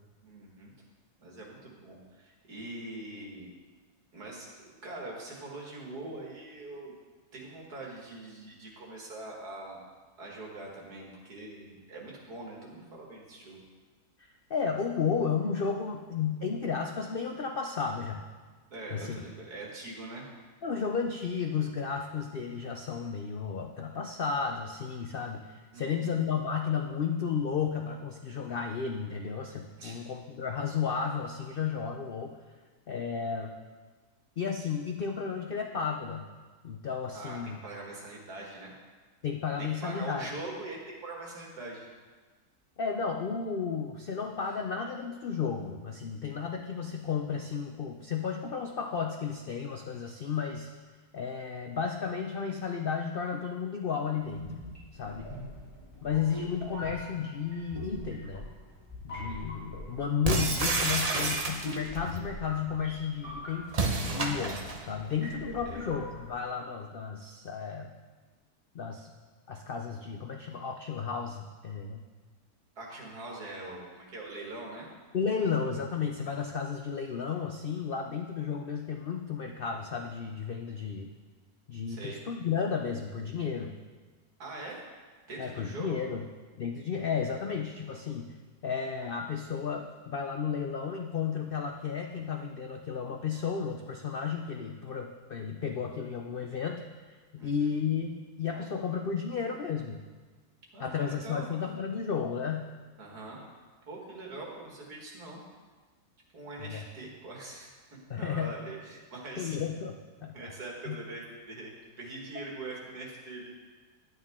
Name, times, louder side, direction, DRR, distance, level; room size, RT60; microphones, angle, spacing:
voice 1, 0.2-0.7 1.2-3.5 4.1-7.0 7.3-9.8 10.2-13.6 18.7-20.3 25.7-26.1 29.8-30.0 37.1-38.7 39.6-41.9 55.1-55.6 65.7-65.8 72.8-74.9 81.9-82.2 84.4-84.9 85.2-86.0 97.4-97.7 100.7-101.5 103.0-103.4 103.9-105.4 106.3-109.6 110.3-111.7 112.0-113.5, right 2 dB, 75° right, -2 dB, 2.4 m, -43 dB
voice 2, 14.5-18.2 18.9-19.2 20.6-32.4 32.9-33.5 34.4-36.3 36.6-37.6 39.2-40.3 42.8-50.7 51.1-54.6 54.9-55.3 56.0-58.5 59.0-67.9 68.7-69.1 69.5-72.0 75.1-81.1 81.7-83.7 85.4-86.2 86.6-88.3 88.6-96.9 97.3-100.0 100.8-102.7 106.6-106.8 108.1-108.6 109.4-110.4 110.9-111.0, left 6 dB, 70° left, 3 dB, 0.5 m, -33 dB
sound 1, 54.3-66.4, left 1 dB, 20° left, 3.3 m, -42 dB
sound 2, 60.2-62.0 63.7-64.8, right 3 dB, 35° right, 0.6 m, -29 dB
11.0 x 9.3 x 3.6 m, 1.4 s
omnidirectional pair, 1.7 m